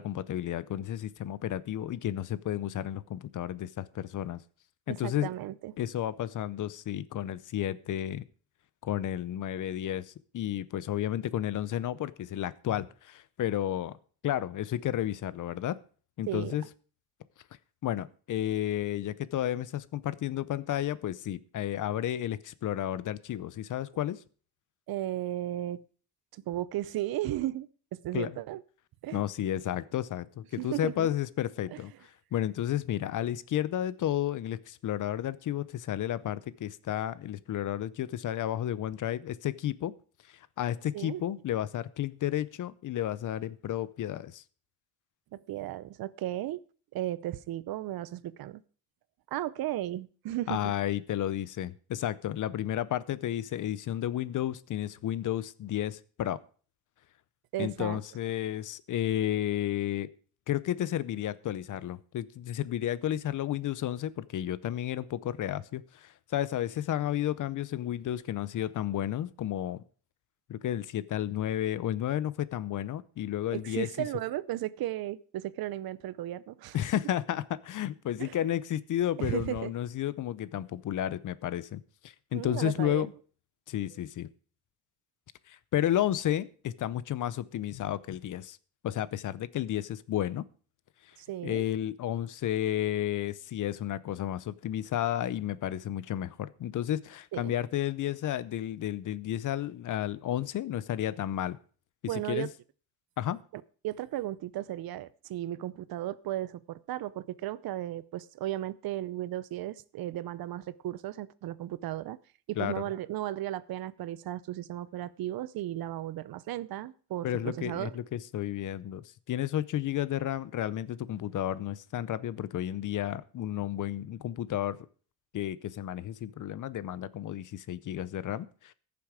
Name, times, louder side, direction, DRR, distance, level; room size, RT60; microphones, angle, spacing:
voice 1, 0.0-4.4 4.9-5.3 5.8-8.2 8.8-13.9 14.2-15.8 16.2-16.6 17.8-24.2 28.1-28.3 29.1-31.9 32.3-39.9 40.3-44.4 50.5-56.4 57.6-60.1 60.5-69.8 70.5-73.9 76.7-83.1 83.7-84.3 85.5-88.6 88.8-90.4 91.4-101.6 102.1-102.5 103.2-103.4 112.6-112.8 117.2-124.8 125.3-128.7, left 12 dB, 50° left, 18 dB, 0.6 m, -32 dB
voice 2, 4.9-5.8 16.3-16.6 24.9-25.8 26.3-28.6 29.0-29.2 30.6-31.1 31.7-31.8 40.9-41.2 45.3-46.6 46.9-48.6 49.3-50.7 57.5-58.0 73.5-76.8 78.2-78.4 79.2-79.7 82.3-83.1 91.2-91.6 97.3-97.5 102.0-102.5 103.5-112.2 112.5-118.0, right 14 dB, 65° right, 18 dB, 0.7 m, -35 dB
14.5 x 7.0 x 5.0 m, 0.41 s
cardioid pair, 135°, 39 cm